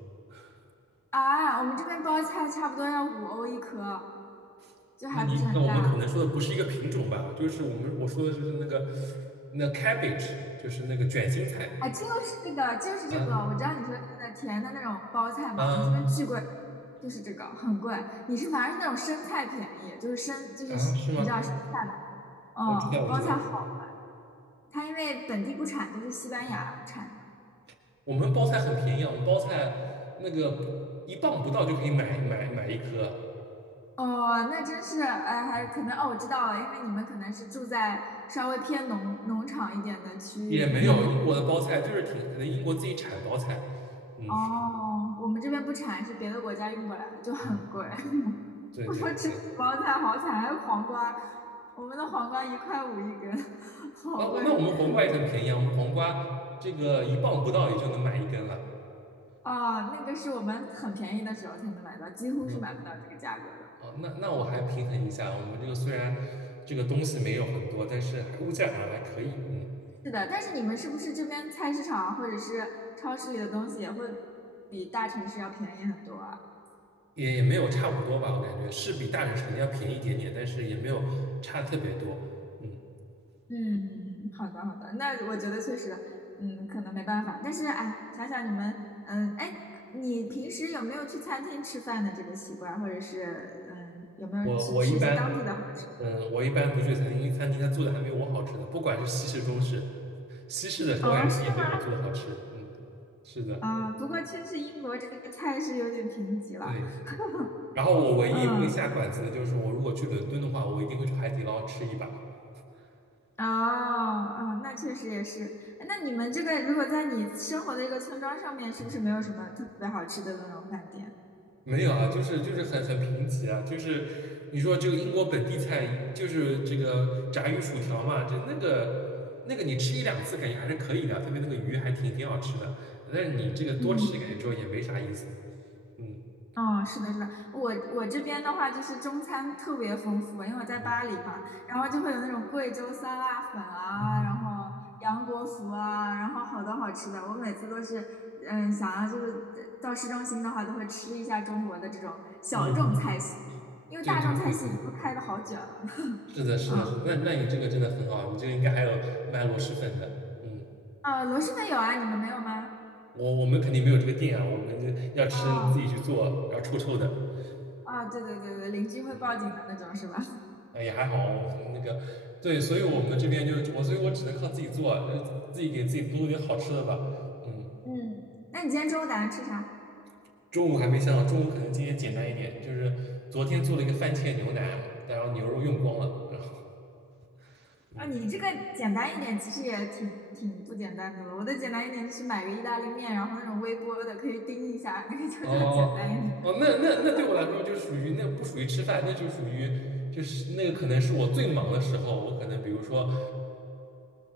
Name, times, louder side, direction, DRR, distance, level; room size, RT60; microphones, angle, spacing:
voice 1, 1.1-4.1 5.0-6.0 11.8-16.4 17.0-22.0 22.6-23.9 24.7-27.2 34.0-41.1 44.3-48.4 48.9-51.4 51.8-55.0 59.4-63.7 70.0-74.2 74.7-76.4 83.5-86.0 86.4-88.8 89.1-89.7 89.9-95.8 101.0-101.8 103.6-107.7 108.3-108.7 113.4-121.1 133.8-134.1 136.6-144.7 145.0-153.3 153.9-156.2 156.7-156.9 161.0-162.7 165.3-165.7 167.9-170.4 177.8-178.3 178.5-179.7 188.0-196.4 196.9-197.4, left 1 dB, 10° left, 2 dB, 1.7 m, -33 dB
voice 2, 5.1-9.2 9.5-10.3 10.6-11.8 13.1-13.4 15.6-16.0 20.7-21.4 22.7-23.4 26.5-26.6 28.1-29.8 30.2-30.7 31.1-33.2 40.5-43.6 44.2-44.3 48.8-49.1 54.2-56.3 56.6-58.6 62.4-62.6 63.8-66.4 66.7-69.7 77.2-82.2 82.6-82.8 94.4-95.2 96.0-99.9 100.5-102.7 103.3-103.6 106.6-106.9 107.8-112.1 121.7-129.0 129.4-135.4 136.0-136.2 143.9-144.3 152.5-152.9 154.0-154.6 156.4-160.1 160.4-160.7 163.1-167.2 170.7-177.0 177.4-177.7 180.5-186.5 187.9-188.2 195.4-196.0 196.4-199.9 200.1-203.3, right 1 dB, 50° right, 2 dB, 2.1 m, -28 dB
24.0 x 23.0 x 6.9 m, 2.6 s
head